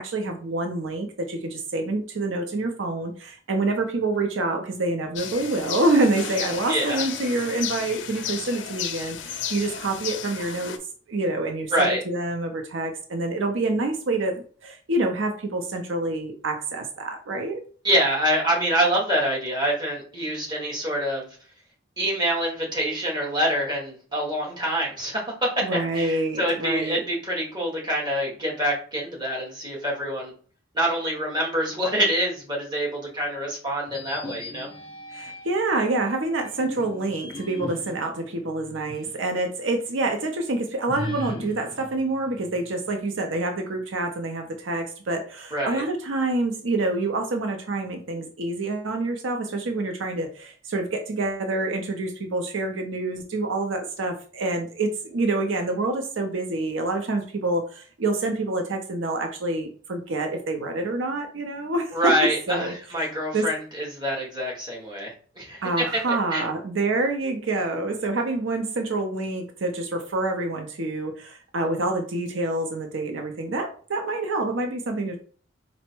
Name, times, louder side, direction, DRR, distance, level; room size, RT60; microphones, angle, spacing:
voice 1, 0.0-10.8 11.1-17.6 25.6-27.0 35.1-62.2 62.5-62.7 63.3-63.5 65.6-75.2, right 2 dB, 75° right, 4 dB, 0.6 m, -27 dB
sound 1, 5.2-10.8, left 8 dB, 70° left, 0.5 m, -33 dB
voice 2, 6.7-7.0 11.7-12.0 17.8-21.3 22.0-25.6 25.9-30.3 30.7-34.7 45.5-45.8 61.9-66.0 66.3-66.4, equal, 20° right, -3 dB, 1.4 m, -26 dB
sound 2, 33.9-35.7 36.3-39.3 39.7-39.8 40.9-42.9, left 2 dB, 25° left, 0.6 m, -38 dB
4.2 x 2.1 x 4.4 m, 0.43 s
head